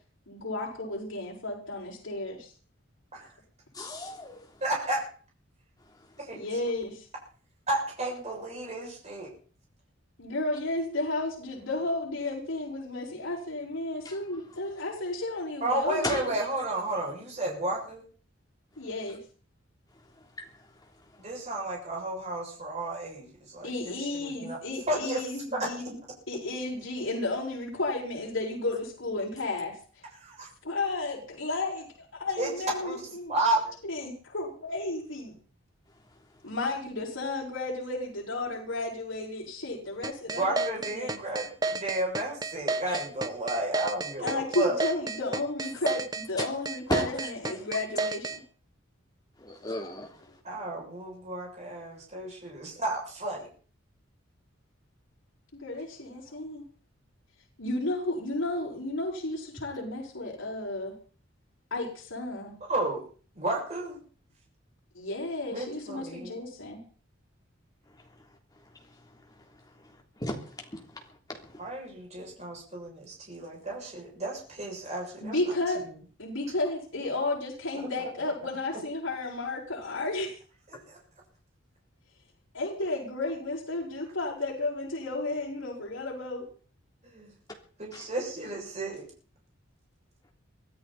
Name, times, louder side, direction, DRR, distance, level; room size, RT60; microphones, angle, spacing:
voice 1, 0.3-2.5 6.3-7.0 10.2-16.4 18.8-19.2 23.6-26.0 26.3-29.8 30.6-33.3 33.8-35.4 36.4-41.2 44.2-48.4 52.1-52.3 55.5-56.7 57.6-60.9 61.7-62.5 64.9-66.8 75.2-75.8 76.2-80.4 82.5-86.5, left 2 dB, 85° left, -5 dB, 5.6 m, -33 dB
voice 2, 3.7-4.4 14.0-14.2 16.0-16.2 20.4-20.5 42.9-43.0 46.9-47.0 47.4-47.7 49.4-50.4 70.2-70.8 71.3-71.7 87.9-88.1, left 1 dB, 20° left, 1 dB, 3.4 m, -35 dB
voice 3, 4.6-5.0 6.2-6.4 7.7-9.3 15.6-18.0 21.2-24.6 24.9-25.2 25.5-25.7 30.2-30.5 32.4-32.5 32.8-33.0 33.3-33.7 40.3-44.8 50.4-53.5 62.7-63.0 63.3-64.0 65.5-66.4 71.6-75.5 75.9-76.0 80.7-81.0 87.1-87.3 87.8-89.0, right 1 dB, 35° right, -1 dB, 6.8 m, -32 dB
sound 1, 40.0-48.4, right 3 dB, 20° right, 0.9 m, -31 dB
23.5 x 14.0 x 4.3 m, 0.42 s
head